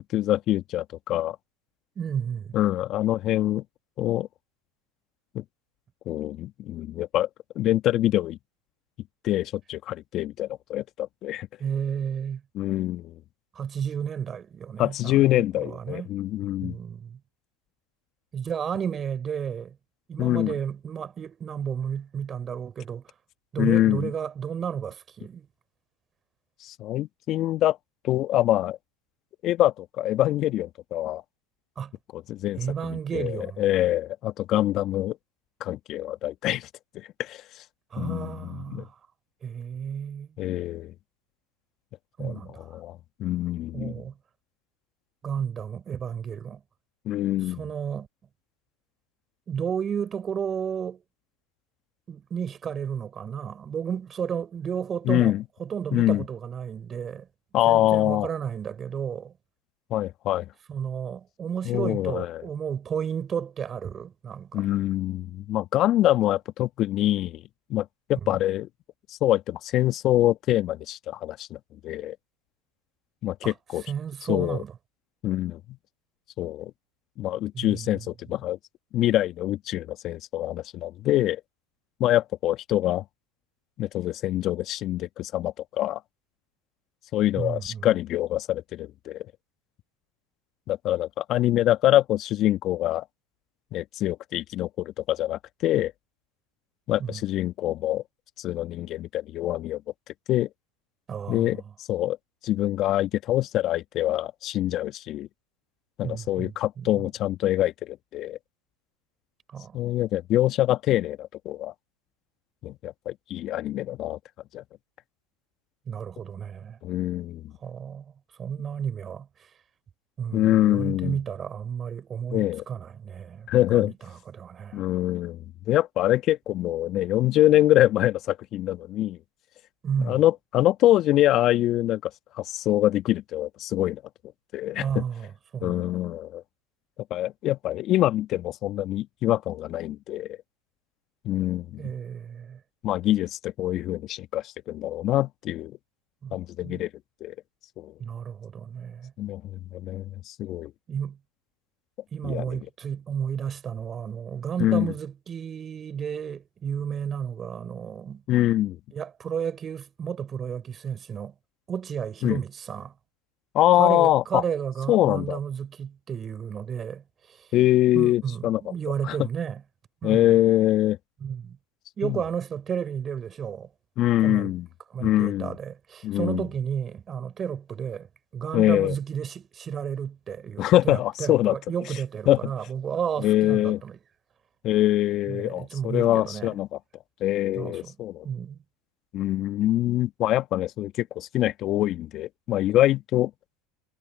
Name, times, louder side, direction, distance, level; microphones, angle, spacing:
voice 1, 0.1-1.4 2.5-3.6 4.0-4.3 5.4-5.5 6.1-7.3 7.6-8.4 9.2-11.5 12.6-13.2 14.8-16.8 20.2-20.6 23.6-24.1 26.6-27.8 28.0-28.8 29.4-31.2 32.1-35.2 35.6-36.7 36.9-37.4 38.0-38.8 40.4-40.9 42.2-42.4 42.7-43.9 47.1-47.6 55.1-55.4 55.9-56.2 57.5-58.3 59.9-60.5 61.7-62.4 64.5-67.4 67.7-68.7 69.1-71.6 71.8-72.2 73.2-73.8 74.3-74.6 75.2-75.6 76.4-76.7 77.2-78.6 78.9-81.4 82.0-83.0 83.8-86.0 87.1-89.3 90.7-93.1 93.7-95.9 96.9-98.0 98.4-99.8 100.3-100.5 101.3-102.2 102.4-105.3 106.0-108.4 109.7-111.7 112.6-114.2 114.5-114.6 116.8-117.4 120.3-121.2 122.3-122.6 123.5-123.9 124.7-125.4 125.7-129.2 130.0-134.0 134.5-135.0 135.6-136.4 137.1-140.4 141.3-141.8 142.8-145.7 146.3-146.9 147.2-147.3 147.8-147.9 149.2-150.7 152.2-152.6 154.6-154.9 158.3-158.8 162.2-162.4 163.5-164.4 164.9-165.4 167.5-168.6 169.0-169.3 170.0-171.0 172.0-172.2 174.0-174.7 175.0-175.6 176.0-176.4 178.5-178.9 180.6-181.6 182.3-182.4 183.2-183.8 184.6-186.8 187.2-188.3 189.1-193.3, left 14 dB, 45° left, 1.8 m, -24 dB
voice 2, 2.0-2.5 11.6-12.4 13.5-16.1 16.6-17.2 18.3-19.8 20.1-23.0 23.5-25.5 31.8-31.9 32.6-33.6 37.9-38.9 39.4-40.3 42.2-42.8 43.7-44.1 45.2-46.6 47.5-48.1 49.5-51.0 52.1-55.3 55.6-57.3 57.7-59.3 60.7-64.7 68.2-68.3 73.4-73.5 73.9-74.7 77.5-78.1 87.4-87.9 97.0-97.2 101.1-101.6 106.0-106.5 106.8-107.1 109.5-109.8 115.9-116.8 117.6-118.1 118.4-119.5 120.2-124.8 129.8-130.2 134.7-136.0 141.8-142.6 146.2-146.8 148.0-149.1 150.9-151.2 152.1-158.2 158.9-161.3 161.7-162.9 163.7-167.5 167.9-169.6 170.0-170.3 171.2-171.6 172.0-173.7 174.2-174.5 174.9-184.0 185.3-186.5 187.5-188.0 188.2-188.6, right 8 dB, 30° right, 6.2 m, -32 dB
hypercardioid pair, 85°, 0 cm